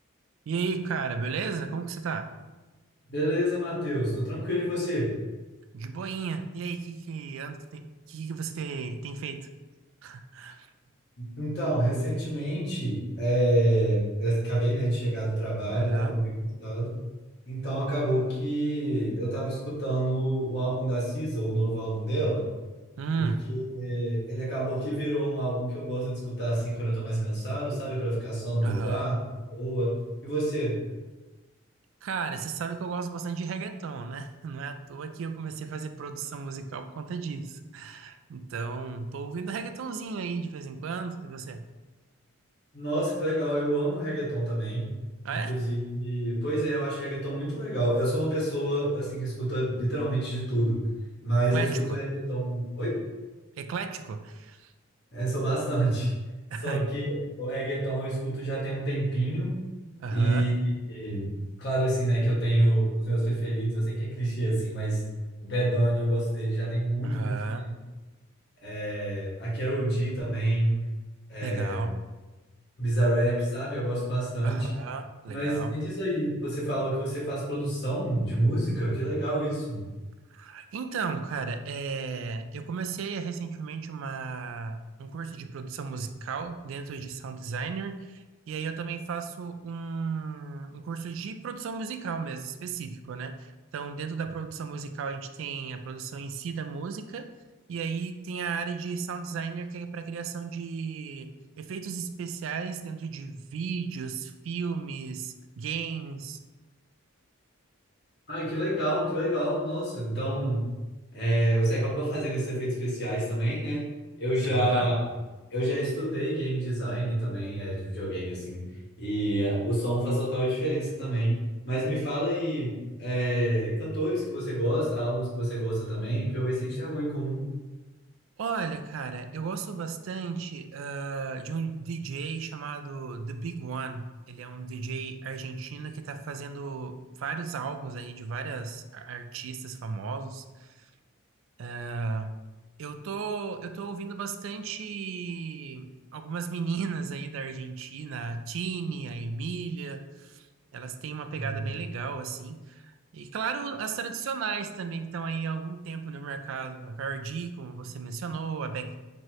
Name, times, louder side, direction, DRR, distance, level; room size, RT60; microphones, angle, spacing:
voice 1, 0.5-2.3 5.7-9.5 10.0-10.7 15.7-16.2 23.0-23.6 28.6-29.1 32.0-41.6 45.2-45.6 51.5-52.0 53.5-54.7 56.5-56.9 60.0-60.5 67.0-67.7 71.4-72.0 74.4-75.8 80.3-97.3 97.7-106.4 114.4-114.9 128.4-140.9 141.6-142.3 142.8-150.5 150.7-158.9, right 5 dB, 70° right, 8 dB, 0.3 m, -34 dB
voice 2, 3.1-5.1 11.2-16.3 16.6-16.9 17.5-22.4 23.2-29.2 29.6-30.0 30.2-30.8 42.7-44.9 45.3-50.8 51.2-53.0 55.1-56.1 56.6-59.5 60.1-60.5 60.9-61.3 61.6-65.0 65.4-67.7 68.6-70.8 71.3-71.9 72.8-74.8 75.3-79.8 108.3-110.7 111.1-113.9 114.2-115.0 115.5-118.6 119.0-127.5 151.4-151.5, right 1 dB, 50° left, -6 dB, 1.4 m, -28 dB
4.5 x 3.0 x 3.0 m, 1.2 s
head